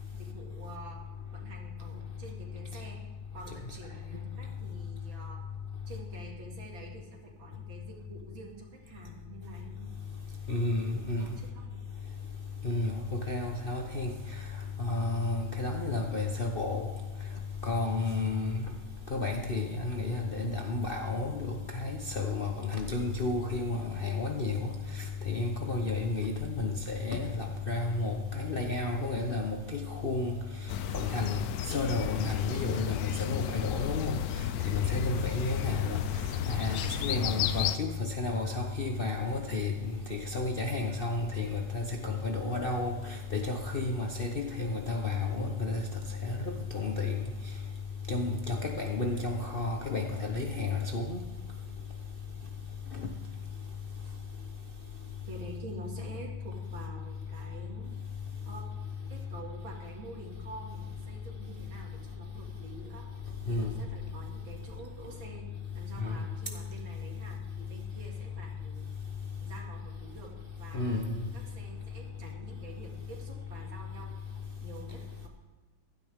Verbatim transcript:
dịch vụ uh, vận hành ở trên cái tuyến xe. Còn vận chuyển của khách thì uh, trên cái tuyến xe đấy thì sẽ phải có những cái dịch vụ riêng cho khách hàng nên là ừ, ừ. ừ, ok không sao Thiên. Uh, cái đó là về sơ bộ, còn cơ bản thì anh nghĩ là để đảm bảo được cái sự mà vận hành trơn tru khi mà hàng quá nhiều thì em có bao giờ em nghĩ tới mình sẽ lập ra một cái layout, có nghĩa là một cái khuôn vận hành, sơ đồ vận hành, ví dụ như là mình sẽ có một bãi đổ đúng không, thì mình sẽ đơn giản như thế nào à, sẽ này vào, vào trước và sẽ nào vào sau khi vào thì thì sau khi trả hàng xong thì người ta sẽ cần phải đổ ở đâu để cho khi mà xe tiếp theo người ta vào người ta sẽ rất thuận tiện cho, cho các bạn bên trong kho, các bạn có thể lấy hàng xuống. Cái đấy thì nó sẽ thuộc vào cái uh, kết cấu và cái mô hình kho mình xây dựng như thế nào để cho nó hợp lý nữa. Ừ. Nó sẽ phải có những cái chỗ đỗ xe làm sao mà ừ. khi mà bên này lấy hàng thì bên kia sẽ phải ra vào một tuyến đường và ừ. các xe sẽ tránh những cái điểm tiếp xúc và giao nhau nhiều nhất.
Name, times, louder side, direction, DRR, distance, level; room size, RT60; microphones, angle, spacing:
voice 1, 0.1-1.0 1.3-3.0 3.3-5.4 5.9-9.9 10.7-11.8 55.3-57.9 58.4-58.7 59.1-63.0 63.5-65.4 65.7-68.9 69.4-70.3 70.6-71.0 71.5-74.3 74.6-75.3, right 3 dB, 85° right, -1 dB, 2.9 m, -48 dB
voice 2, 10.5-11.3 12.6-14.1 14.8-16.9 17.6-18.6 19.1-24.7 25.3-30.4 30.9-34.2 34.6-36.0 36.5-39.7 40.1-45.9 46.2-47.2 48.1-51.2 63.5-63.7 66.0-66.1 70.7-71.2, left 3 dB, 50° left, 2 dB, 0.7 m, -32 dB
sound 1, 30.7-37.8, left 11 dB, 75° left, 0.8 m, -33 dB
15.5 x 12.0 x 3.6 m, 1.2 s
omnidirectional pair, 2.1 m